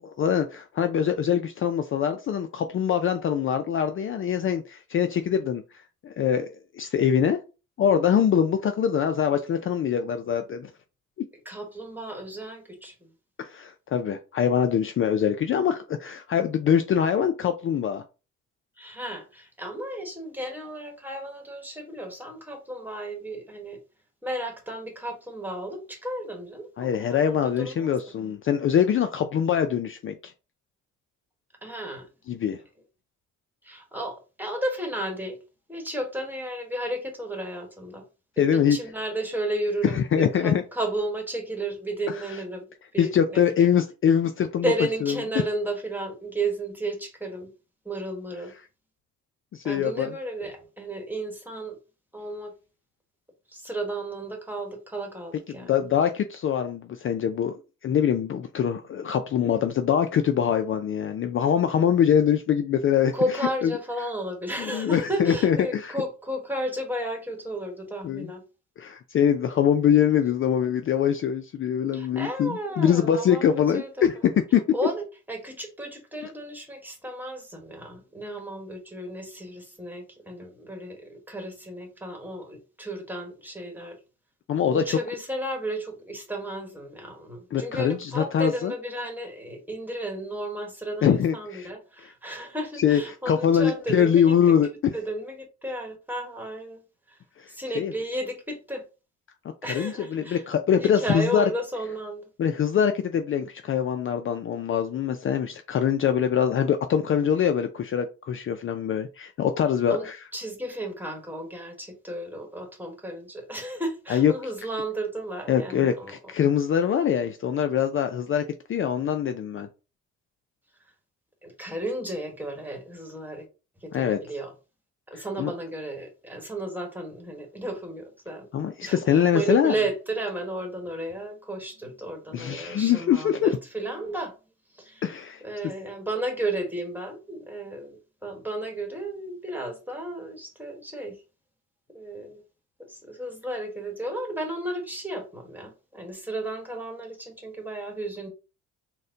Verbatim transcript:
Zaten hani bir özel, özel güç tanımlasalardı zaten kaplumbağa falan tanımlardılardı yani. Ya sen şeyine çekilirdin e, işte evine. Orada hımbıl hımbıl takılırdın abi. Sana başka ne tanımlayacaklar zaten. Kaplumbağa özel güç mü? Tabii. Hayvana dönüşme özel gücü ama hay- dönüştüğün hayvan kaplumbağa. He. Ama ya şimdi genel olarak hayvana dönüşebiliyorsam kaplumbağayı bir hani meraktan bir kaplumbağa olup çıkardım canım. Hayır, her Onda, hayvana onda durmazdım. dönüşemiyorsun. Senin özel gücün de kaplumbağaya dönüşmek He. gibi. O, e, o da fena değil. Hiç yoktan yani bir hareket olur hayatımda. E değil mi? Bir Hiç, çimlerde şöyle yürürüm. Bir kab- kabuğuma çekilir, bir dinlenirim. hiç Bir yok da ne bileyim evimiz evimiz sırtımda derenin taşırım. kenarında filan gezintiye çıkarım. Mırıl mırıl. Şey Yani bu ne yapar. böyle bir hani insan olmak sıradanlığında kaldık, kala kaldık Peki yani. da- daha kötüsü var mı bu, sence bu? Ne bileyim bu, bu tür kaplumbağada mesela daha kötü bir hayvan yani. Hamam, hamam böceğine dönüşme gibi mesela. Kokarca falan olabilir. Ko- kokarca bayağı kötü olurdu tahminen. Senin hamam böceğine ne diyorsun, hamam böceği yavaş yavaş yürüyor falan Eee, böyle. Birisi basıyor hamam kafana. böceği de fena. O ya küçük böcüklere dönüşmek istemezdim ya. Ne hamam böceği, ne sivrisinek, hani böyle karasinek falan o türden şeyler. Ama o da çok Uçabilseler bile çok istemezdim ya onu. böyle Çünkü öyle karınca pat dedim tarzı mi bir hani indiriverin normal sıradan insan bile. şey Onu kafana çat dedim mi terliği gitti, vururdu. küt dedim mi gitti yani. Ha aynen. Şey Sinekliği yedik bitti. ha, karınca böyle, böyle, ka- böyle biraz Hikaye hızlı orada har- sonlandı. böyle hızlı hareket edebilen küçük hayvanlardan olmaz mı? Mesela işte karınca böyle biraz hani bir atom karınca oluyor ya, böyle koşarak koşuyor falan böyle. Yani o tarz bir O çizgi film kanka o gerçekte öyle o atom karınca. yani Onu yok hızlandırdılar yok yani öyle k- o. kırmızıları var ya, işte onlar biraz daha hızlı hareket ediyor ya, ondan dedim ben. Karıncaya göre hızlı hareket Evet. edebiliyor. Sana Ama bana göre yani sana zaten hani lafım yok sen. ama işte Onu seninle manipüle mesela ettir hemen oradan oraya koşturt, oradan oraya ışınlandırt filan da. Ee, işte yani bana göre diyeyim ben. Ee, ba- bana göre biraz daha işte şey e, hızlı hareket ediyorlar. Ben onlara bir şey yapmam ya. Yani sıradan kalanlar için çünkü bayağı hüzün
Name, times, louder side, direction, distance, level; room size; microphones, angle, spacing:
voice 1, 0.0-5.6 6.0-7.4 7.8-10.7 13.4-18.0 26.8-30.3 32.3-32.6 38.4-38.8 39.8-40.6 42.3-42.4 43.0-44.7 45.0-45.1 49.5-50.1 55.6-63.1 63.6-63.7 64.6-66.0 68.0-68.3 68.8-74.6 84.5-85.0 87.5-88.7 91.0-91.7 92.8-93.0 93.3-94.9 97.4-97.5 97.8-97.9 99.6-101.4 102.4-110.2 114.1-114.3 115.5-118.4 118.7-119.7 123.9-124.2 125.1-125.5 128.5-129.7 132.3-133.6 135.0-135.4, left 8 dB, 45° left, 0.4 m, -23 dB
voice 2, 11.4-12.9 18.8-23.8 24.2-28.3 31.6-32.1 33.6-35.4 35.7-38.1 38.4-42.7 42.9-43.7 44.6-47.5 47.8-48.5 49.6-51.8 52.1-52.5 53.5-55.9 63.1-68.4 71.9-74.1 74.7-84.0 84.7-94.6 94.9-96.8 97.1-97.2 97.5-98.8 99.6-100.4 100.8-102.3 109.9-116.1 121.4-123.5 123.8-124.5 125.1-128.5 128.8-134.3 134.7-135.1 135.4-141.2 141.9-142.4 142.9-148.3, right 1 dB, 5° right, 1.3 m, -33 dB
4.0 x 2.2 x 3.8 m
cardioid pair, 90°, 30 cm